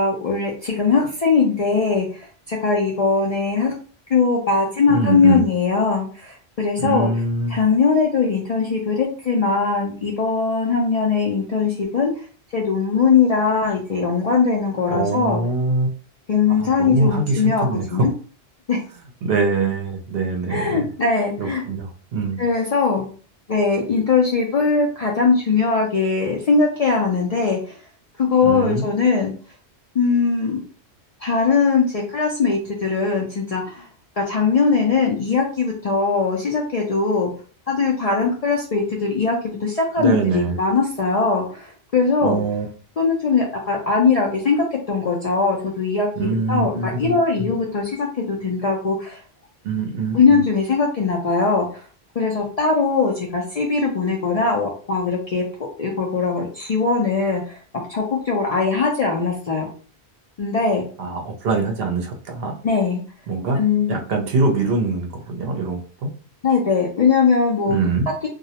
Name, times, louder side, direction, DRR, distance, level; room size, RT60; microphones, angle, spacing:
voice 1, 0.0-3.7 4.1-7.1 7.5-12.2 12.5-15.4 16.3-17.6 17.9-18.1 18.7-18.8 20.5-21.6 22.4-23.1 23.5-27.6 28.2-29.3 29.9-30.6 31.2-33.9 34.2-37.3 37.7-42.4 43.0-49.2 50.1-51.8 52.2-55.4 55.8-57.6 57.9-59.7 60.4-60.9 62.6-63.0 63.6-64.0 66.4-67.8, left 4 dB, 55° left, -2 dB, 0.4 m, -20 dB
voice 2, 4.9-5.4 6.8-7.6 14.9-15.9 16.6-18.1 19.2-20.9 21.4-22.4 28.4-28.8 40.0-40.5 42.2-42.7 46.2-47.5 49.6-50.4 61.0-62.5 63.3-63.6 63.9-66.1 67.7-68.1, right 3 dB, 70° right, 3 dB, 0.7 m, -23 dB
2.3 x 2.0 x 2.8 m, 0.40 s
omnidirectional pair, 1.1 m